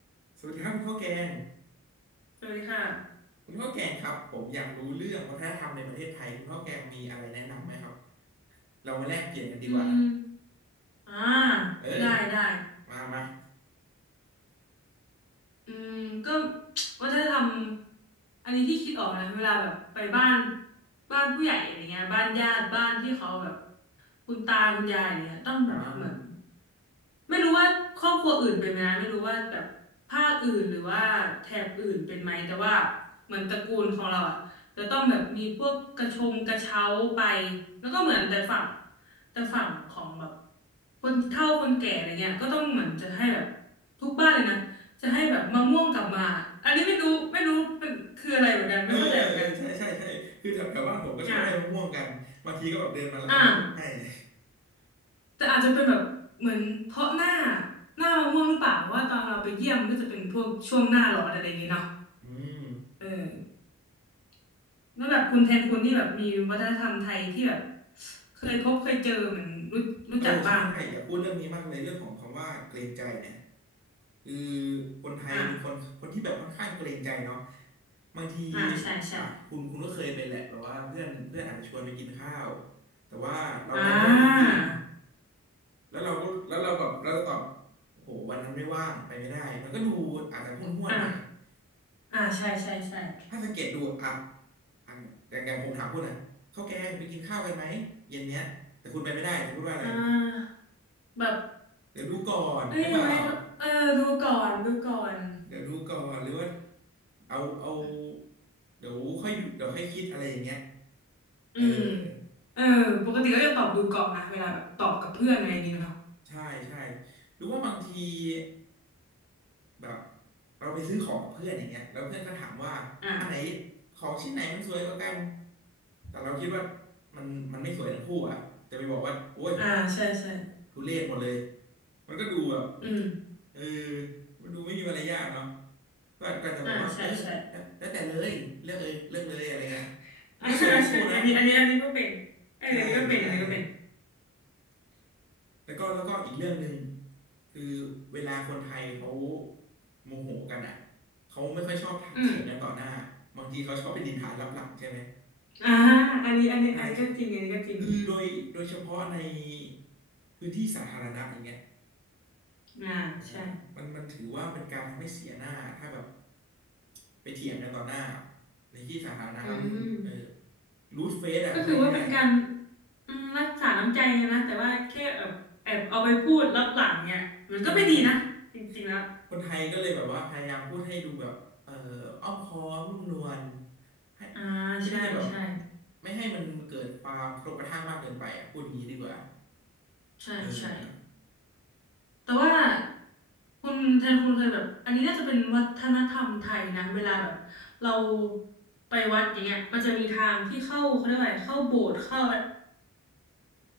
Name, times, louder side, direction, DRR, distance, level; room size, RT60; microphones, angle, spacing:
voice 1, 0.4-1.5 3.5-7.9 8.8-10.0 11.8-12.2 12.9-13.3 25.7-26.1 48.9-54.2 62.2-62.9 70.2-73.4 74.2-77.6 78.1-78.9 79.2-82.6 83.1-84.7 85.9-87.5 88.0-91.2 93.3-94.2 94.9-96.2 96.5-98.5 98.8-100.0 101.9-103.4 105.5-106.6 107.3-108.2 108.8-110.7 111.6-112.2 116.3-118.5 119.8-120.0 120.6-122.9 123.2-123.6 124.0-125.4 126.1-126.7 127.1-128.5 128.7-129.7 130.8-131.5 132.1-132.8 133.5-135.6 136.2-140.0 140.4-141.3 142.7-143.6 145.7-146.9 147.5-149.5 150.0-150.8 151.3-155.1 156.7-157.1 157.8-159.8 160.4-161.6 163.2-166.1 167.2-168.2 168.7-170.3 170.9-172.2 177.6-178.1 178.7-178.8 179.3-181.4 181.7-183.6 184.2-184.4 184.8-185.3 186.0-189.3 190.4-191.0, right 2 dB, 45° right, -2 dB, 0.7 m, -35 dB
voice 2, 2.4-3.0 9.7-10.2 11.1-11.7 12.0-12.6 15.7-16.5 16.8-17.8 18.4-20.5 21.1-23.5 24.3-26.3 27.3-29.6 30.1-32.9 33.3-38.7 39.3-40.3 41.0-43.4 44.0-49.5 51.2-51.5 53.3-53.6 55.4-56.0 56.4-57.6 58.0-61.9 63.0-63.4 65.0-67.6 68.0-70.7 75.3-75.5 78.5-79.3 83.7-84.8 90.9-91.1 92.1-93.1 99.8-100.5 101.2-101.4 102.7-103.3 103.6-105.4 111.5-112.0 112.6-115.9 123.0-123.3 129.6-130.4 132.8-133.1 136.6-137.4 139.7-139.8 140.4-142.2 142.6-143.7 152.1-152.4 155.6-157.9 162.7-163.5 169.4-170.1 171.5-172.5 173.1-175.3 175.7-177.2 177.5-178.2 178.5-179.1 184.3-185.6 190.2-190.8 192.3-192.8 193.6-198.3 198.9-202.4, left 1 dB, 85° left, -3 dB, 0.9 m, -26 dB
3.0 x 2.2 x 2.3 m, 0.68 s
head